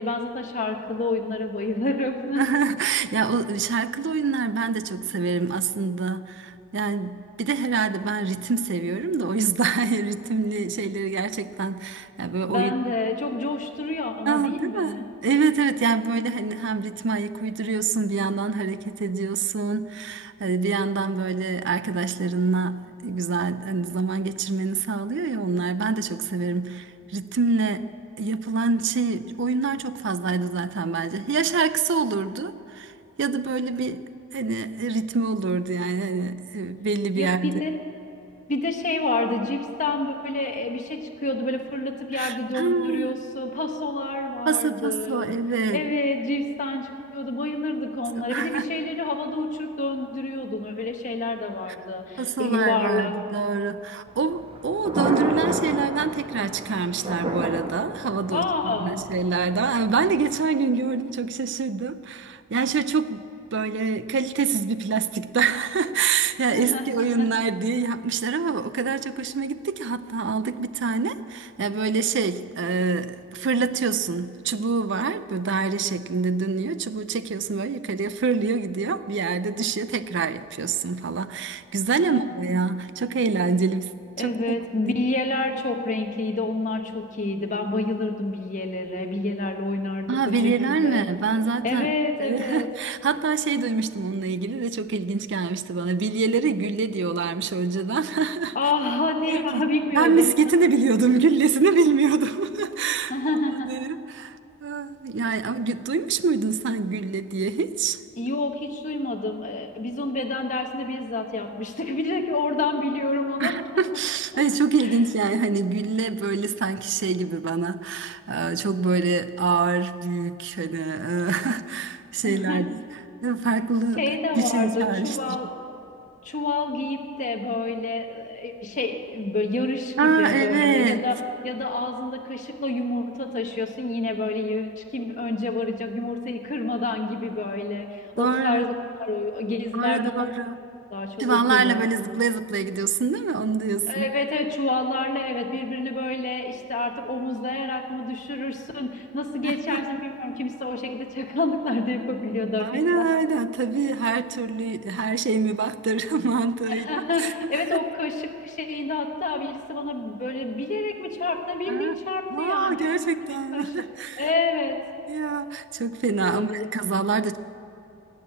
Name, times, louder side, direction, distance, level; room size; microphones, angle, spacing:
voice 1, 0.0-2.6 12.5-15.0 37.2-37.7 38.5-45.3 45.7-53.1 58.3-59.0 66.5-66.8 67.2-67.3 82.0-82.3 84.2-91.0 91.6-92.7 98.5-100.3 103.1-103.7 108.1-113.5 114.8-114.9 122.2-122.6 123.9-125.5 126.2-131.2 131.4-138.7 139.0-140.3 140.9-141.8 143.9-153.1 156.7-163.7 164.2-164.8 166.2-166.7, left 2 dB, 40° left, 1.1 m, -28 dB
voice 2, 2.4-12.7 14.3-27.8 28.2-32.9 33.2-34.0 34.3-37.6 42.1-43.2 44.5-45.8 48.1-48.7 52.2-83.9 84.2-84.5 90.1-91.9 92.2-98.6 99.3-99.6 99.9-103.2 103.7-104.4 104.6-108.0 113.4-122.8 123.2-124.0 124.3-125.4 130.0-131.0 138.2-138.6 139.7-140.5 141.2-144.1 149.4-149.8 152.6-157.3 157.7-157.8 161.7-162.0 162.3-164.3 165.1-167.4, right 5 dB, 65° right, 0.5 m, -25 dB
Thunder, 54.1-60.1, right 1 dB, 30° right, 1.2 m, -30 dB
17.5 x 6.6 x 8.5 m
head